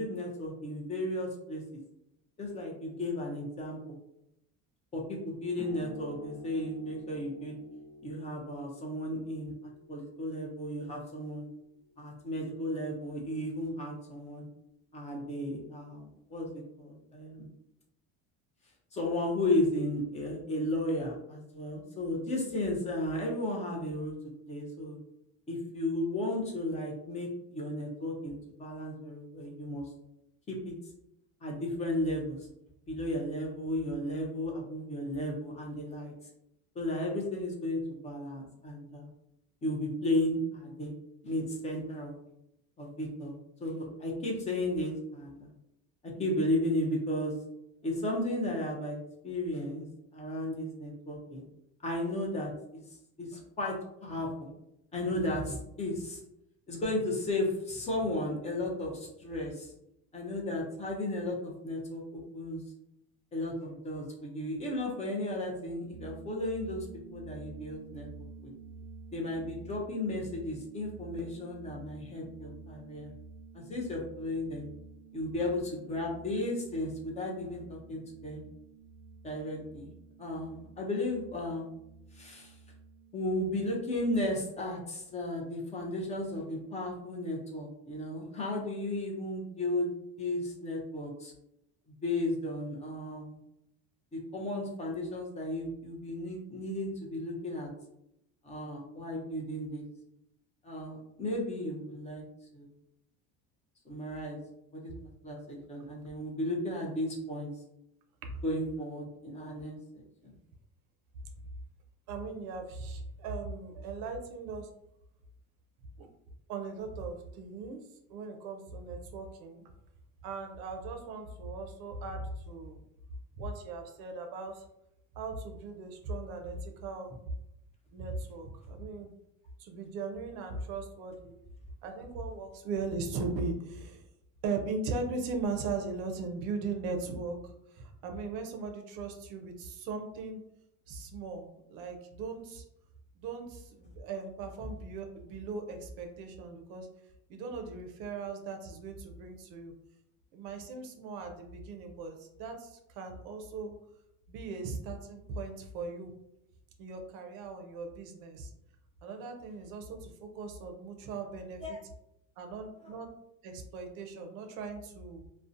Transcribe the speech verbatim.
network in various places. Just like you gave an example, for people building network, they say make sure you build, you have uh, someone in at political level, you have someone at medical level, you even have someone at the uh, what's it called? Um, someone who is in a, a lawyer as well. So these things, uh, everyone have a role to play. So if you want to like make your networking to balance very well, you must keep it at different levels, below your level, your level, above your level, and the likes, so that everything is going to balance, and uh, you'll be playing at the mid center of it, of it all. So I keep saying this, and uh, I keep believing it because it's something that I've experienced around this networking. I know that it's, it's quite powerful. I know that it's, it's going to save someone a lot of stress. I know that having a lot of network opens a lot of doors for you. Even not for any other thing, if you're following those people that you build network with, they might be dropping messages, information that might help your career. And since you're following them, you'll be able to grab these things without even talking to them directly. Um, I believe um, we'll be looking next at uh, the foundations of a powerful network. You know, how do you even build these networks based on um, the common foundations that you you'll be need, needing to be looking at uh, while building this? Uh, maybe you would like to summarize for this particular section, and then we'll be looking at these points going forward in our next section. I mean, you have sh- um, enlightened us on a lot of things when it comes to networking, and I just want to also add to what you have said about how to build a strong and ethical network. I mean, to be genuine and trustworthy, I think what works well is to be um, integrity matters a lot in building network. I mean, when somebody trusts you with something small, like don't don't um, perform below, below expectation, because you don't know the referrals that is going to bring to you. It might seem small at the beginning, but that can also be a starting point for you in your career or your business. Another thing is also to focus on mutual benefit and not not exploitation, not trying to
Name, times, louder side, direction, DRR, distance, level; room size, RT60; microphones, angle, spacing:
voice 1, 0.0-1.6 2.4-3.8 4.9-7.6 8.0-9.5 9.9-11.5 12.0-14.5 14.9-16.5 16.8-17.5 18.9-24.1 24.5-25.0 25.5-29.8 30.5-30.7 31.4-32.4 32.9-36.1 36.8-39.1 39.6-40.9 41.2-42.1 42.8-45.5 46.2-47.3 47.8-49.0 49.2-49.9 50.1-51.4 51.8-52.8 53.2-53.8 54.0-54.5 54.9-56.2 56.7-59.7 60.1-62.6 63.3-66.9 67.1-68.5 69.1-73.1 73.5-74.7 75.1-78.4 79.2-79.9 80.2-81.7 82.1-82.5 83.1-89.9 90.2-91.3 92.0-93.4 94.1-97.7 98.4-99.8 100.6-102.2 102.5-102.7 103.9-104.4 104.7-104.9 105.2-107.5 108.4-110.4 161.6-161.8, left 1 dB, 20° left, -2 dB, 0.3 m, -34 dB
sound 1, 5.6-12.7, left 2 dB, 80° left, 1.0 m, -51 dB
sound 2, 65.9-84.6, right 4 dB, 30° right, 0.8 m, -50 dB
voice 2, 112.1-114.7 116.0-116.1 116.5-117.8 118.1-119.6 120.2-122.8 123.4-124.6 125.2-127.1 127.9-129.1 129.6-131.3 131.8-134.0 134.4-140.4 140.9-142.6 143.2-146.9 147.3-149.7 150.3-153.7 154.3-156.2 156.8-158.5 159.0-161.6 162.4-163.1 163.4-165.2, right 4 dB, 65° right, 4 dB, 0.5 m, -39 dB
2.5 x 2.1 x 2.5 m, 0.81 s
cardioid pair, 155°, 39 cm